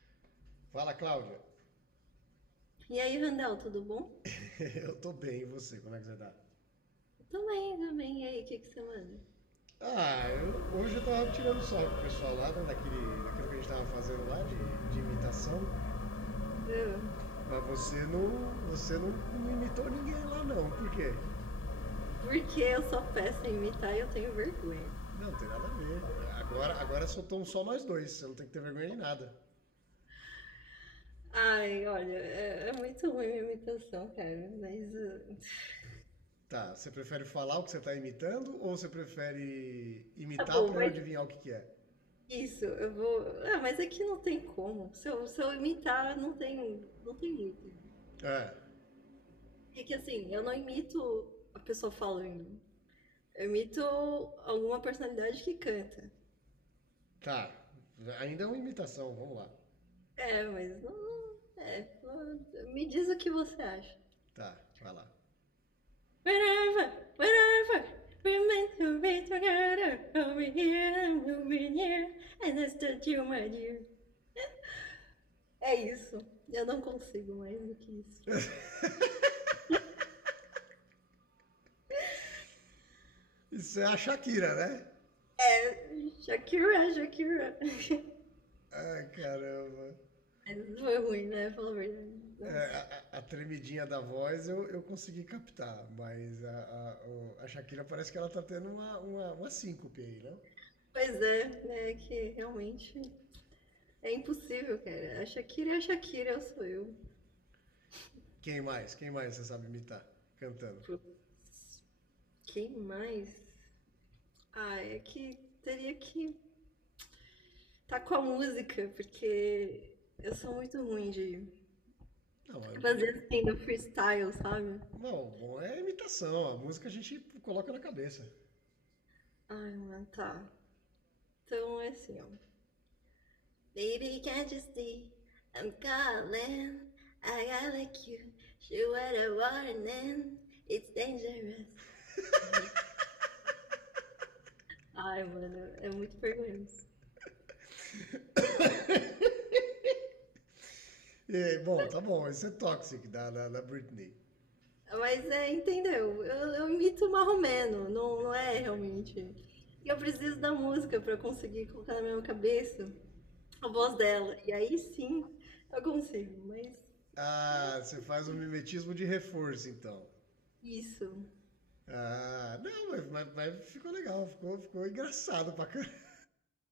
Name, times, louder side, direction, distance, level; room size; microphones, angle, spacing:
voice 1, 0.7-1.4 4.2-6.4 9.8-15.8 17.5-21.3 25.1-29.3 36.5-41.7 47.1-47.3 47.9-49.2 49.5-49.7 57.2-57.6 58.0-59.5 64.4-65.0 78.3-80.7 83.5-84.9 88.7-90.0 92.4-100.4 108.4-110.0 110.4-110.8 122.5-122.8 125.0-128.3 141.8-144.3 147.2-147.3 147.6-150.1 150.6-154.1 167.2-170.1 171.9-176.3, right 2 dB, 50° right, 0.9 m, -38 dB
voice 2, 2.9-4.1 7.3-9.2 16.6-17.2 22.0-24.9 30.1-31.0 31.3-36.0 40.4-41.0 42.3-47.8 49.7-51.3 51.5-52.6 53.3-56.1 60.2-63.9 66.2-68.0 68.2-73.8 74.4-75.1 75.6-78.1 79.7-79.8 81.9-82.4 85.4-88.1 89.1-89.3 90.5-92.6 100.6-100.7 100.9-103.1 104.0-107.0 107.9-108.1 110.8-111.0 112.5-113.3 114.5-115.4 115.6-116.3 117.9-119.8 120.2-121.5 122.7-124.9 129.5-130.5 131.5-132.4 133.7-135.1 135.5-136.8 137.2-140.4 140.7-141.7 144.9-146.7 151.8-151.9 154.9-159.4 159.8-163.0 163.6-166.7 167.5-167.7 168.3-168.4 170.6-171.3, equal, 30° right, 1.2 m, -35 dB
car crash interior ambience w television next door, 10.2-27.2, left 2 dB, 85° left, 0.9 m, -39 dB
29.5 x 23.5 x 6.1 m
head